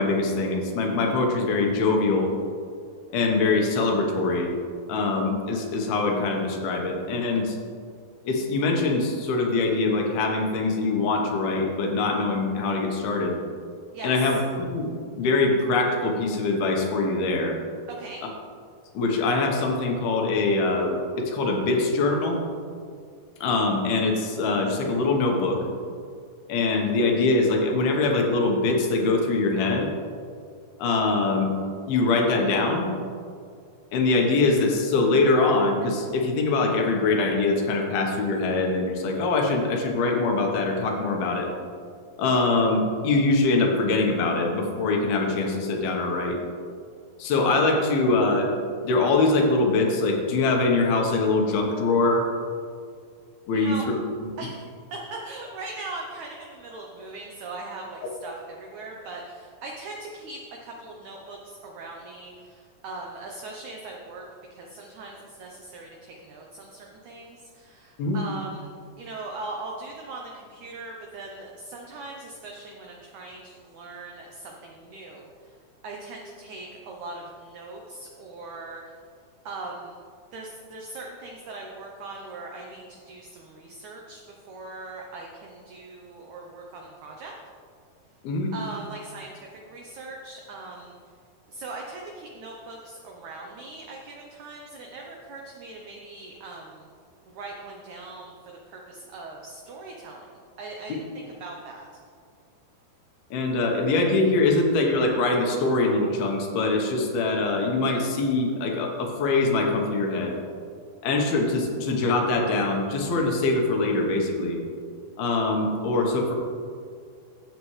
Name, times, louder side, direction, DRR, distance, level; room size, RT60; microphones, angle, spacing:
voice 1, 0.0-2.3 3.1-4.5 4.9-7.6 8.3-13.4 14.0-14.4 14.7-14.9 15.2-17.6 18.9-22.4 23.4-25.6 26.5-29.9 30.8-31.5 31.9-32.9 33.9-41.5 42.2-46.4 47.2-48.5 48.8-52.3 53.5-54.3 68.0-68.2 88.2-88.5 103.3-110.4 111.0-114.6 115.2-116.3, left 3 dB, 75° left, 1 dB, 3.1 m, -23 dB
voice 2, 17.9-18.2 53.5-53.9 54.4-54.6 54.9-64.2 64.5-75.5 75.8-78.8 79.4-80.0 80.3-87.3 88.5-91.0 91.5-96.9 97.3-100.3 100.6-101.9, right 2 dB, 80° right, 0 dB, 1.7 m, -40 dB
13.5 x 8.4 x 3.2 m, 2.2 s
omnidirectional pair, 4.5 m